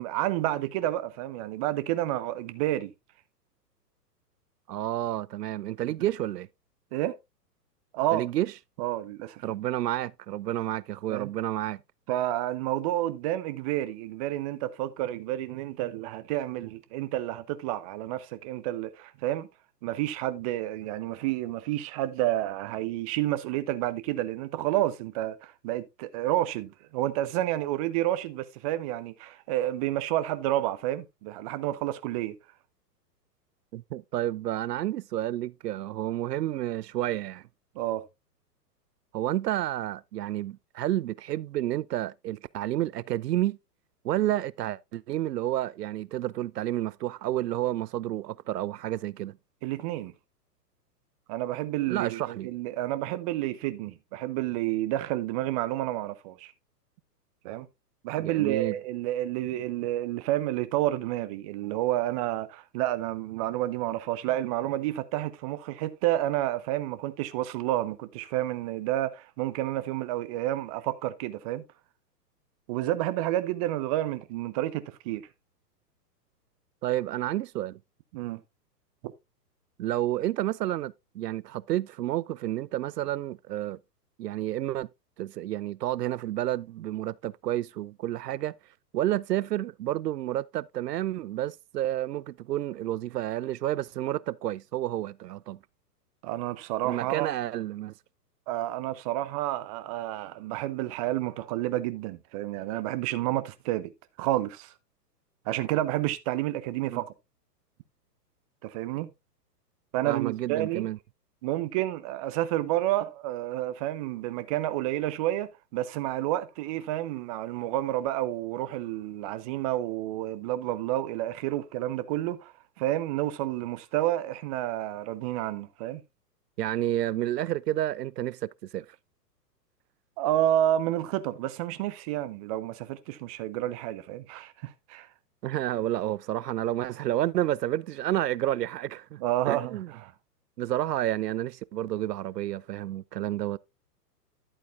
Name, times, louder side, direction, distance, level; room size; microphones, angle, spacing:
voice 1, 0.0-2.9 6.9-7.1 7.9-8.3 8.8-9.4 11.1-11.3 12.1-19.5 19.8-32.3 37.8-38.0 49.6-50.1 51.3-56.5 57.4-57.7 58.0-71.6 72.7-75.2 78.1-78.4 96.2-97.3 98.5-103.9 104.2-104.7 105.5-107.0 108.6-109.1 109.9-110.9 111.4-126.0 130.2-135.1 139.2-140.1, right 14 dB, 25° right, 0.5 m, -30 dB
voice 2, 4.7-6.5 8.1-8.5 9.4-11.8 33.7-37.4 39.1-43.6 44.0-49.4 51.9-52.5 58.2-58.7 76.8-77.8 79.8-83.8 84.2-84.9 85.2-88.5 88.9-95.6 96.8-97.9 106.9-107.0 110.1-111.0 126.6-129.0 135.4-139.2 139.5-139.9 140.6-143.6, right 14 dB, 75° right, 0.5 m, -30 dB
11.0 x 8.4 x 2.4 m
hypercardioid pair, 120°, 49 cm